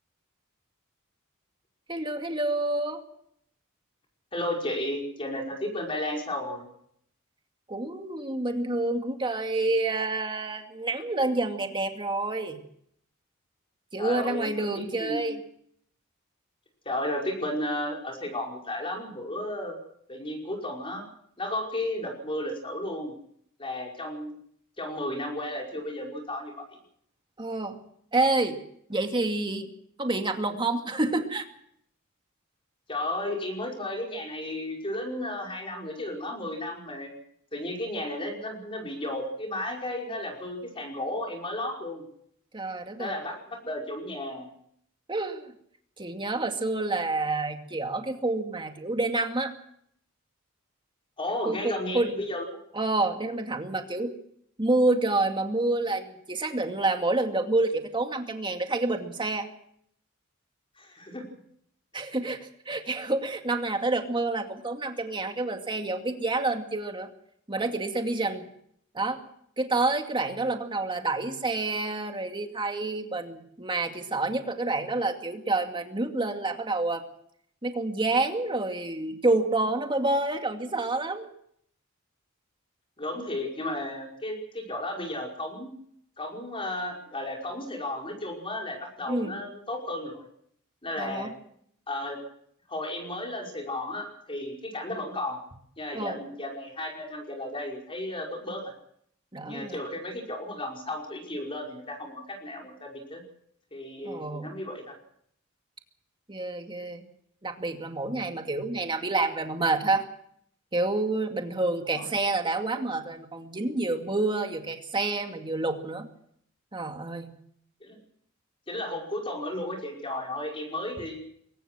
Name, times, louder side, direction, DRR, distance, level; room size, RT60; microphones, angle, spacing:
voice 1, 1.9-3.0 7.7-12.6 13.9-15.4 27.4-27.8 28.1-28.6 28.9-29.7 30.0-31.5 42.5-43.2 45.1-45.5 46.0-49.5 51.5-52.1 52.7-54.2 54.6-59.5 61.9-67.1 67.5-68.4 68.9-69.2 69.6-77.0 77.6-81.3 89.1-89.3 91.0-91.3 95.9-96.2 99.3-99.8 104.0-104.6 106.3-107.1 107.4-110.1 110.7-116.1 116.7-117.3, right 2 dB, 25° right, 5 dB, 2.4 m, -28 dB
voice 2, 4.3-6.7 14.0-15.3 16.9-19.8 20.1-21.1 21.4-23.1 23.6-24.3 24.8-26.6 32.9-37.1 37.5-42.0 43.0-44.5 51.2-52.6 60.8-61.3 83.0-85.7 86.2-90.3 90.8-91.3 91.9-92.2 92.7-95.4 95.8-98.6 99.4-103.2 103.7-105.0 111.9-112.1 117.8-118.0 118.7-121.2, left 1 dB, 25° left, 0 dB, 5.4 m, -33 dB
22.5 x 19.0 x 6.2 m, 0.68 s
head